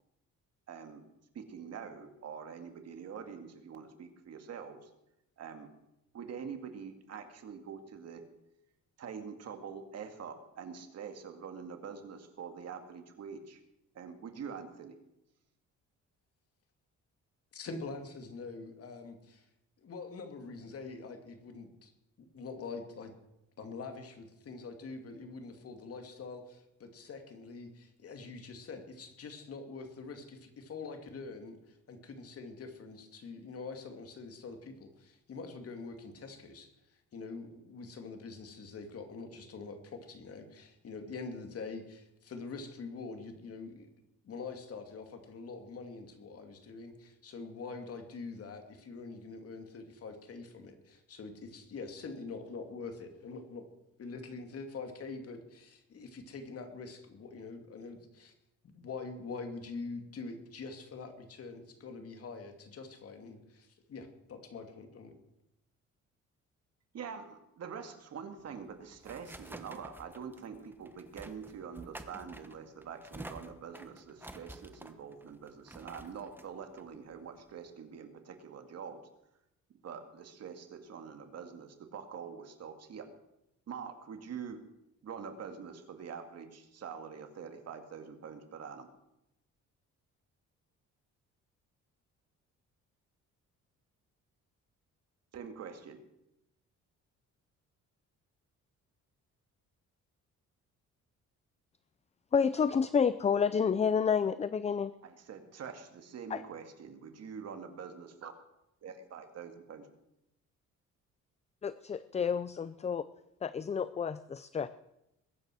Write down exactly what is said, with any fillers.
um, speaking now, or anybody in the audience, if you want to speak for yourselves, um, would anybody actually go to the time, trouble, effort and stress of running a business for the average wage? Um, would you, Anthony? Simple answer is no. Um, well, a number of reasons. A, I, it wouldn't, not that I, I, I'm lavish with the things I do, but it wouldn't afford the lifestyle. But secondly, as you just said, it's just not worth the risk. If, if all I could earn and couldn't see any difference to, you know, I sometimes say this to other people, you might as well go and work in Tesco's. You know, with some of the businesses they've got, I'm not just talking about property now, you know, at the end of the day, for the risk reward, you, you know, when I started off, I put a lot of money into what I was doing. So why would I do that if you're only going to earn thirty-five K from it? So it, it's, yeah, simply not, not worth it. I'm not, not belittling thirty-five K, but if you're taking that risk, what, you know, I know, why, why would you do it just for that return? It's got to be higher to justify it. And yeah, that's my point on it. Yeah, the risk's one thing, but the stress is another. I don't think people begin to understand, unless they've actually run a business, the stress that's involved in business. And I'm not belittling how much stress can be in particular jobs, but the stress that's running a business, the buck always stops here. Mark, would you run a business for the average salary of thirty-five thousand pounds per annum? Same question. Well, you're talking to me, Paul. I didn't hear the name at the beginning. I said, Trish, the same I... question. Would you run a business for thirty-five thousand pounds? Looked at deals and thought that is not worth the stress.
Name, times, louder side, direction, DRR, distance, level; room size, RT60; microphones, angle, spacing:
voice 1, 0.7-1.0 1.3-4.9 5.4-5.7 6.1-8.2 9.0-13.6 13.9-15.0 66.9-79.0 79.8-83.1 83.7-84.6 85.0-88.9 95.3-96.0 105.0-108.3 108.8-109.9, right 6 dB, 55° right, 6 dB, 2.2 m, -45 dB
voice 2, 17.5-19.5 19.8-21.9 22.2-23.1 23.6-36.7 37.1-43.9 44.2-53.6 54.0-58.3 58.7-65.1, left 4 dB, 50° left, 5 dB, 2.6 m, -45 dB
sound 1, 68.4-77.7, right 1 dB, 5° right, 1.0 m, -51 dB
voice 3, 102.3-104.9 106.3-106.4 111.6-113.1 113.4-114.7, left 6 dB, 25° left, 15 dB, 0.4 m, -29 dB
21.5 x 9.6 x 6.2 m, 0.87 s
cardioid pair, 130°, 30 cm